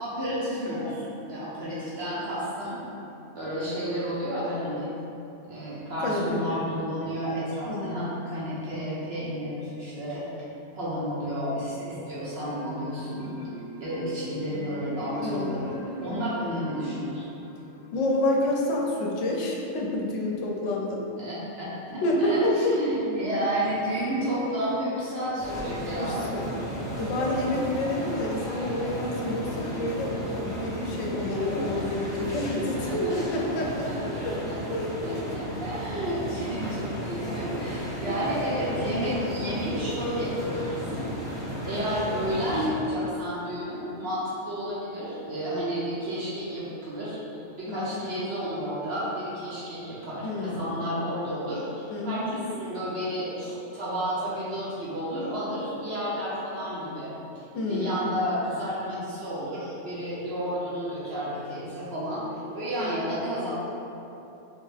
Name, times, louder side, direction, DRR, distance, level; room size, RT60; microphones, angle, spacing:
voice 1, 0.0-2.8 3.3-4.9 5.5-10.2 10.8-13.3 13.8-17.2 21.2-26.4 31.7-31.8 32.2-32.3 32.8-33.4 34.1-34.6 35.0-62.3 62.5-63.5, equal, 60° right, -9 dB, 1.0 m, -31 dB
voice 2, 6.0-6.5 7.7-8.0 15.2-15.9 17.9-21.0 21.9-22.7 26.0-26.6 27.0-34.4 34.7-35.1 36.6-36.7 37.8-38.0 41.8-41.9 47.7-48.1 50.2-50.7 51.9-52.4 57.5-58.1 62.8-62.9, left 1 dB, 80° left, -1 dB, 1.0 m, -29 dB
Marimba xylophone, 12.3-17.5, equal, 40° left, 1.4 m, -39 dB
sound 1, 25.4-42.7, equal, 5° left, 0.7 m, -34 dB
3.5 x 3.2 x 3.3 m, 2.9 s
omnidirectional pair, 1.3 m